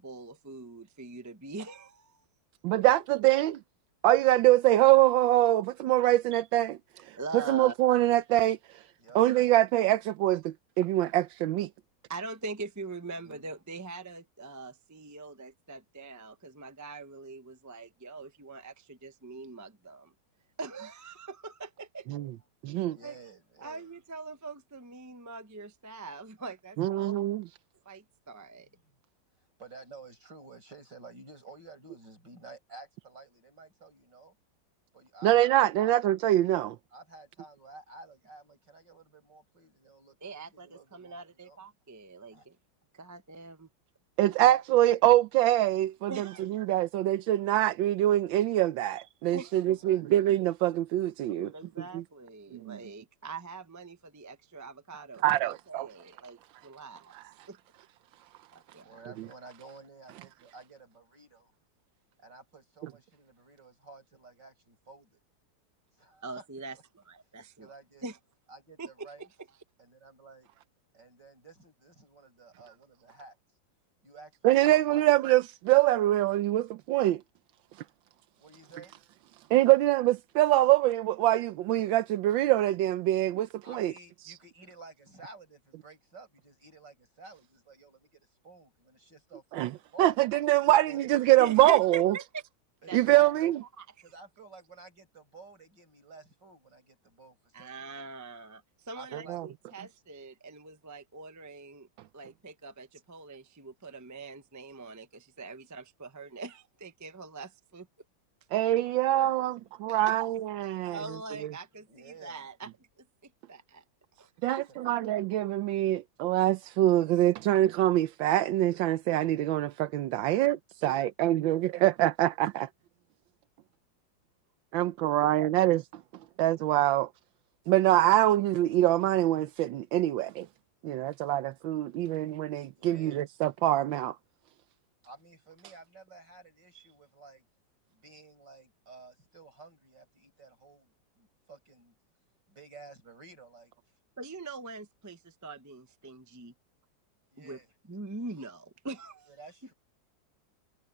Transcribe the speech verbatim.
full of food for you to be. But that's the thing. All you gotta do is say, ho, ho, ho, ho, put some more rice in that thing. Love. Put some more corn in that thing. Yep. Only thing you gotta pay extra for is the, if you want extra meat. I don't think if you remember, they, they had a uh, C E O that stepped down because my guy really was like, yo, if you want extra, just mean mug them. mm-hmm. Yeah, how are you telling folks to mean mug your staff? Like, that's mm-hmm. how fight started. But I know it's true what Shay said. Like, you just, all you gotta do is just be nice, ask politely. They might tell you no. But you, no, I, they're not. They're not gonna tell you no. I've had times where I, I look, I'm like, can I get a little bit more, please? And they'll look. They act like it's coming out of their pocket. Like, goddamn. It's actually okay for them to do that, so they should not be doing any of that. They should just be giving the fucking food to you. Exactly. Like, I have money for the extra avocado. I don't know. Like, relax. When I, when I go in there, I get, I get a burrito, and I put so much shit in the burrito, it's hard to, like, actually fold it. Oh, see, that's smart. That's smart. I get, I get the rice, and then I'm like, and then this is this is one of the uh, one of the hacks. You actually. And it ain't gonna do that but just spill everywhere on you. What's the point? What you say? It ain't gonna do that but spill all over you while you when you got your burrito that damn big. What's the point? I mean, you can eat it like a salad if it breaks up. You just eat it like a salad. Just like, yo, let me get a spoon. When the shit starts. then, then why didn't you just get a bowl? You feel me? Because I feel like when I get the bowl, they give me less food when I get the bowl. For ah, someone actually like, tested and was like ordering like pickup at Chipotle, and she would put a man's name on it because she said every time she put her name, they give her less food. Hey yo, I'm crying. I'm like, I can see yeah. that. I can see that. That's why they're giving me less food because they're trying to call me fat and they're trying to say I need to go on a fucking diet. Psych. I'm I'm crying. That is, that's wild. But no, I don't usually eat all mine in one sitting anyway. You know, that's a lot of food, even when they give you the subpar amount. I mean, for me, I've never had an issue with, like, being, like, uh, still hungry after you eat that whole fucking big-ass burrito. Like, but you know when places start being stingy. Yeah. With, you know. Yeah, that's true.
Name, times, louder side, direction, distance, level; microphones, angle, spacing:
voice 1, 0.0-2.2 7.2-7.8 8.0-8.1 12.1-20.1 20.6-22.1 22.8-23.2 23.6-27.2 27.8-28.7 40.2-42.6 42.9-43.7 46.1-46.5 49.3-49.6 51.3-57.1 57.5-57.6 58.5-59.0 66.2-66.8 67.1-67.7 68.0-68.2 68.8-69.3 91.4-92.4 92.9-93.3 93.8-93.9 97.5-101.9 102.1-107.9 109.9-110.1 110.8-112.7 113.0-113.8 114.1-114.3 114.6-114.7 125.2-125.3 144.2-146.5 147.4-147.6 147.9-149.3, right 3 dB, 15° right, 0.6 m, -43 dB
voice 2, 2.6-3.6 4.0-8.9 9.1-11.7 22.1-22.3 22.6-23.0 26.8-27.4 35.2-36.8 44.2-51.5 51.9-52.0 52.5-52.8 55.2-55.9 57.1-57.2 74.4-77.2 79.5-83.9 89.5-89.7 90.0-92.1 92.9-93.6 99.3-99.5 108.5-111.0 114.4-122.7 124.7-125.9 126.4-127.1 127.7-130.5 130.8-134.2, right 14 dB, 85° right, 1.4 m, -24 dB
voice 3, 9.0-9.3 13.2-13.5 22.9-23.9 28.6-29.0 29.6-34.4 34.9-35.9 36.9-41.6 42.3-42.5 49.8-50.1 58.8-61.5 62.2-65.2 65.9-66.8 67.6-68.1 68.5-69.3 69.8-70.5 70.9-73.4 74.0-75.1 78.4-79.0 83.6-90.2 90.7-91.7 92.8-93.3 94.0-97.9 99.0-99.4 108.8-109.7 111.9-112.5 114.7-114.9 132.8-133.3 135.0-137.5 137.9-141.9 142.5-143.7 147.3-147.7 149.3-149.7, right 3 dB, 65° right, 8.8 m, -52 dB
omnidirectional pair, 2.1 m